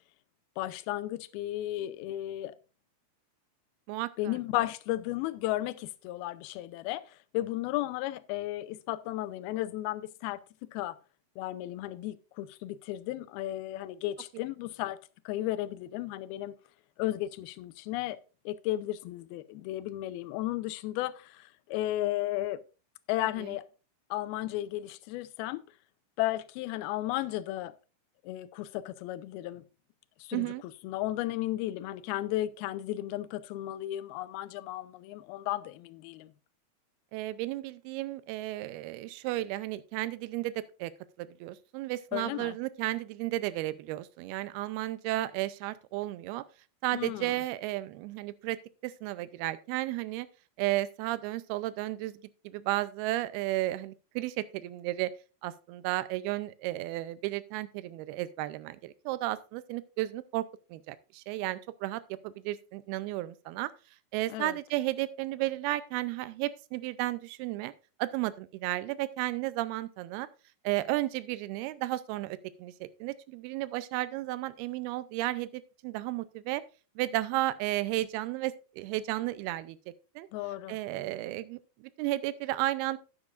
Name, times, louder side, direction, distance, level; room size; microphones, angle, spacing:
voice 1, 0.6-2.6 4.2-10.4 10.7-11.0 11.4-15.0 15.3-16.6 17.0-18.2 18.5-22.6 23.1-23.6 24.1-25.6 26.2-27.7 28.2-29.6 30.2-30.5 30.8-36.3 42.1-42.6 46.9-47.3 64.3-64.6 80.3-80.8, left 15 dB, 85° left, 2.5 m, -34 dB
voice 2, 3.9-4.3 23.4-23.5 30.3-30.6 37.1-40.9 41.2-46.4 46.8-48.6 48.8-50.3 50.6-52.2 52.4-55.1 55.4-60.5 60.7-63.7 64.1-67.7 68.0-70.3 70.6-76.6 77.0-79.8 80.2-80.3 80.7-83.0, right 16 dB, 90° right, 2.6 m, -33 dB
12.0 x 9.8 x 2.5 m
omnidirectional pair, 4.4 m